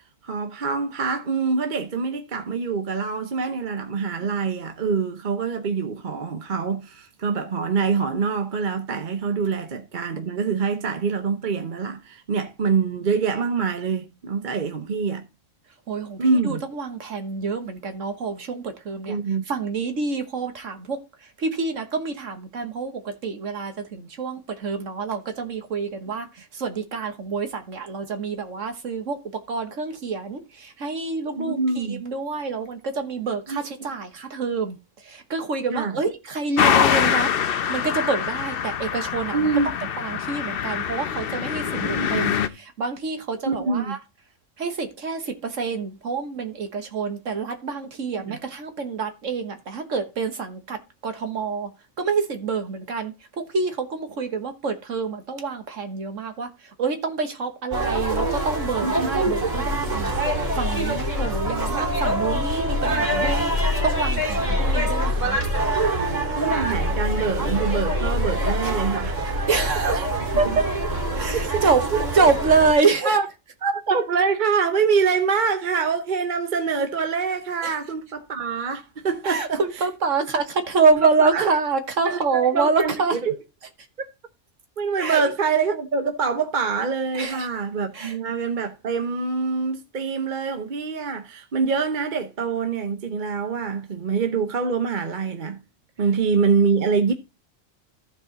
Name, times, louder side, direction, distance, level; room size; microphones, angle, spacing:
voice 1, 0.2-15.2 16.2-16.6 19.1-19.5 31.4-32.0 33.5-33.6 35.7-36.0 39.3-39.7 41.8-42.3 43.5-44.0 48.3-48.4 58.8-59.2 66.4-69.5 70.0-70.1 71.3-71.6 73.0-73.3 73.6-79.9 81.0-81.5 82.0-83.4 84.8-95.6 96.0-97.1, right 5 dB, 45° right, 0.9 m, -25 dB
voice 2, 15.9-19.2 19.5-34.8 35.0-39.5 40.0-44.0 44.6-51.7 52.0-65.4 69.5-70.0 70.3-70.5 71.1-71.8 72.1-73.2 77.6-77.7 79.2-83.2 85.0-85.3 87.1-87.5 87.9-88.2, right 4 dB, 70° right, 1.6 m, -26 dB
sound 1, 36.6-42.5, left 8 dB, 55° left, 0.8 m, -24 dB
sound 2, 57.7-72.7, right 1 dB, 25° right, 3.5 m, -24 dB
14.5 x 4.8 x 3.9 m
omnidirectional pair, 1.4 m